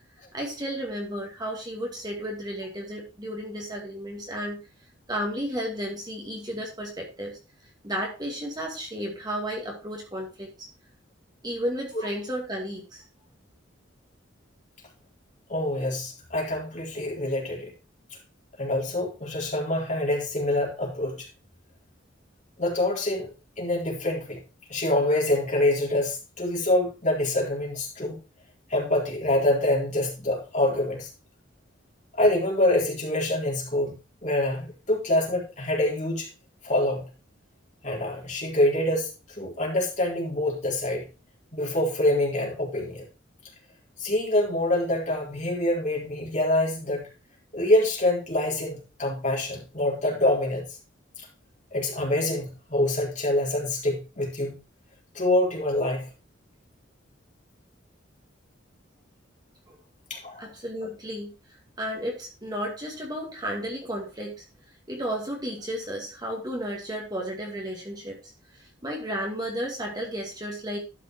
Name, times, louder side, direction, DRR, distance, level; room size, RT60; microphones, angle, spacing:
voice 1, 0.3-4.6 5.1-7.4 7.8-10.7 11.4-13.0 59.7-59.8 60.4-64.4 64.9-70.8, equal, 20° right, -1 dB, 2.3 m, -33 dB
voice 2, 15.5-17.7 18.6-21.3 22.6-24.4 24.7-28.2 28.7-31.1 32.1-34.0 34.2-36.3 36.6-37.1 37.8-41.1 41.5-43.1 44.0-47.0 47.5-50.6 51.2-51.3 51.7-54.5 55.1-56.1 60.1-60.4, left 1 dB, 40° left, -2 dB, 3.9 m, -25 dB
12.5 x 5.5 x 4.5 m, 0.31 s
head